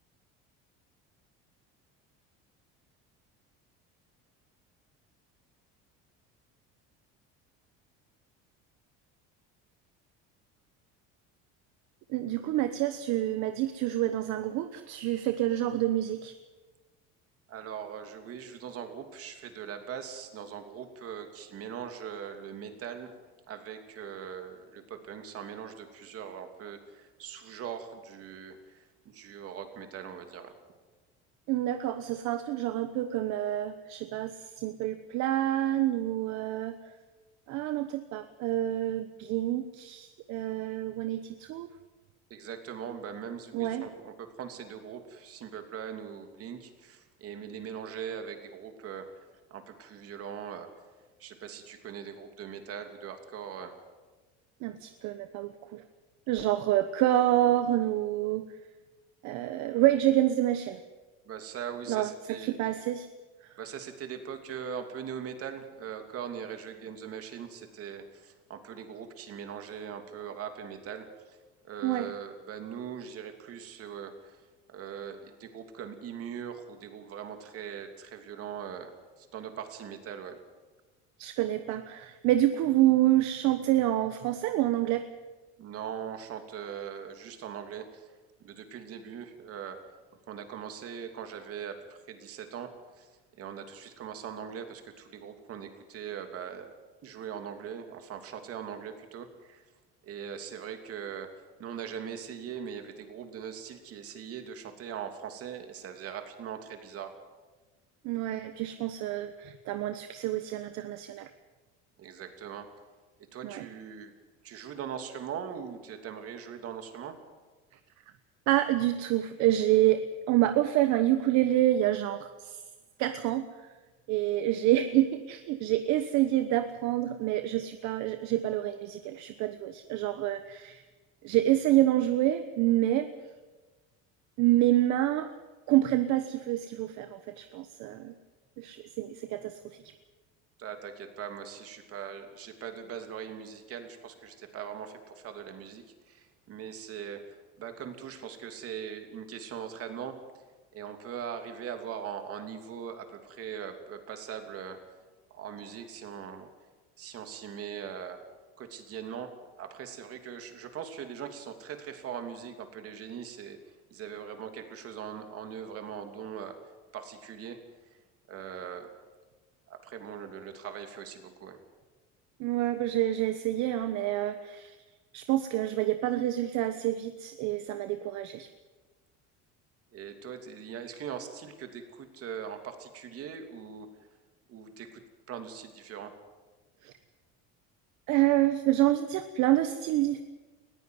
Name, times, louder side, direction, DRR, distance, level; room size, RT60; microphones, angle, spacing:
voice 1, 12.1-16.3 31.5-36.7 37.5-41.7 43.5-43.9 54.6-55.8 56.3-58.4 59.2-60.8 61.9-63.1 71.8-72.1 81.2-85.1 108.0-111.3 113.4-113.6 118.5-122.6 123.0-123.5 124.1-130.8 131.2-133.1 134.4-135.3 135.7-138.1 138.6-139.6 172.4-174.8 175.1-178.5 186.8-186.9 188.1-190.2, right 14 dB, 70° right, 10 dB, 1.2 m, -27 dB
voice 2, 17.5-23.1 23.5-30.6 42.3-49.1 49.5-50.7 51.2-53.7 61.2-62.6 63.6-71.4 71.6-80.4 85.6-88.1 88.4-89.8 90.3-96.7 97.0-99.6 100.0-101.3 101.6-107.2 112.0-112.7 113.3-114.1 114.4-117.2 140.6-150.2 150.7-154.8 155.3-156.5 157.0-158.2 158.6-163.6 163.9-166.6 166.9-167.6 168.3-168.9 169.7-171.6 179.9-183.9 184.5-185.0 185.3-186.1, right 8 dB, 50° right, 7 dB, 3.0 m, -41 dB
20.0 x 15.0 x 9.6 m, 1.3 s
cardioid pair, 125°, 30 cm